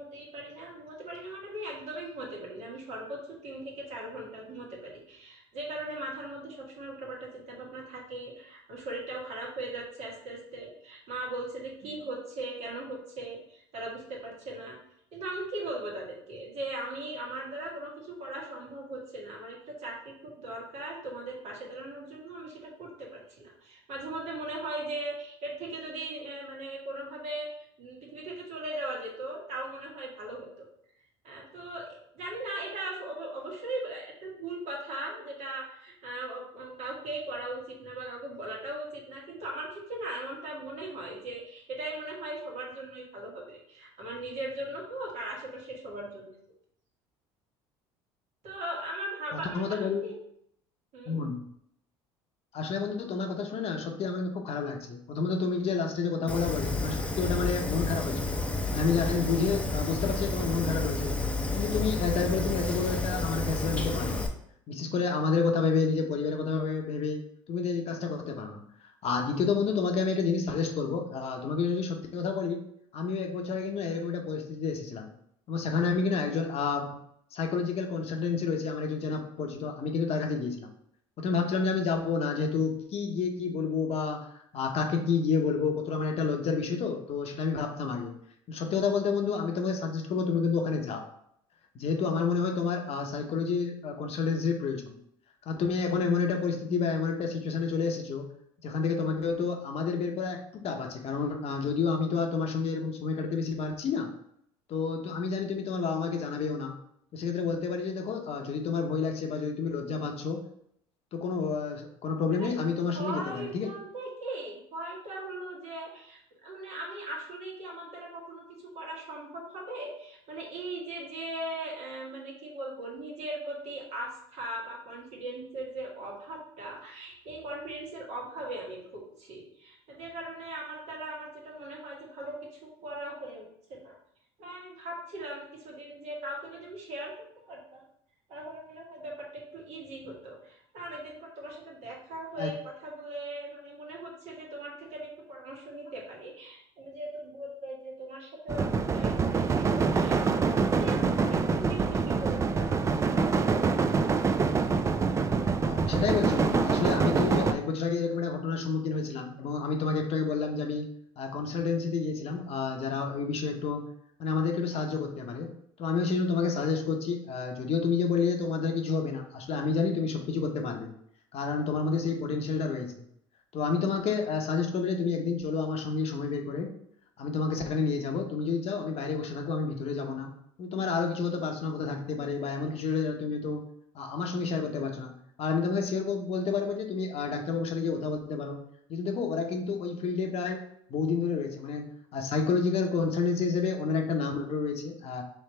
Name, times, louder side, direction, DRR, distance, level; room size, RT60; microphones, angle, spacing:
voice 1, 0.0-14.8 15.1-30.7 31.2-46.3 48.4-50.1 50.9-51.2 112.3-112.5 112.9-134.0 134.4-137.8 138.3-153.3, right 1 dB, 60° right, -1 dB, 1.5 m, -39 dB
voice 2, 49.3-50.0 51.1-51.5 52.5-58.4 58.7-61.2 61.5-64.3 64.7-67.2 67.5-68.6 69.0-72.6 72.9-75.1 75.5-77.0 77.3-80.7 81.2-88.1 88.5-91.1 91.7-95.0 95.5-98.3 98.6-104.1 104.7-106.8 107.1-110.4 111.1-113.7 142.4-142.5 155.6-160.9 161.2-163.8 164.2-165.5 165.8-170.9 171.3-173.1 173.5-176.7 177.2-183.6 183.9-188.6 188.9-195.2, left 5 dB, 50° left, 4 dB, 0.8 m, -30 dB
Fire, 56.3-64.3, left 2 dB, 10° left, 0.7 m, -31 dB
sound 1, 148.5-157.5, right 4 dB, 20° right, 0.3 m, -26 dB
3.3 x 3.2 x 4.3 m, 0.70 s
hypercardioid pair, 75°, 13 cm